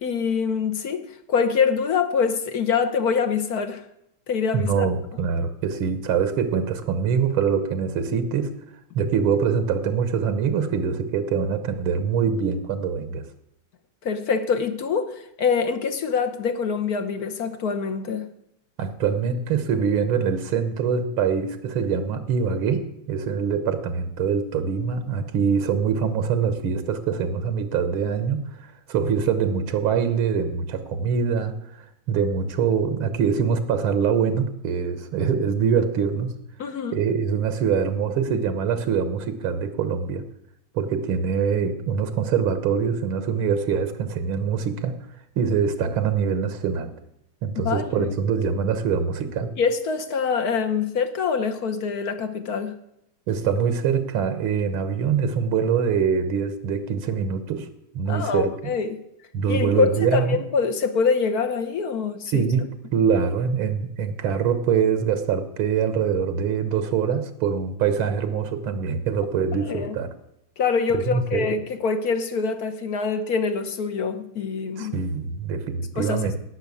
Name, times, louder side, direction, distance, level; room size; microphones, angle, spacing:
voice 1, 0.0-3.8 4.3-4.9 14.0-18.3 36.6-37.0 47.6-48.1 49.6-52.8 58.1-59.0 59.5-62.4 69.7-69.9 70.6-75.0 76.0-76.4, left 5 dB, 55° left, 1.3 m, -25 dB
voice 2, 4.5-8.6 8.9-13.3 18.8-36.3 36.9-40.3 40.7-45.0 45.4-46.9 47.4-49.5 53.3-57.7 58.0-58.5 59.3-60.4 62.3-62.6 62.9-70.1 71.1-71.5 74.8-76.3, right 6 dB, 80° right, 1.9 m, -24 dB
17.0 x 6.4 x 8.4 m
omnidirectional pair, 2.3 m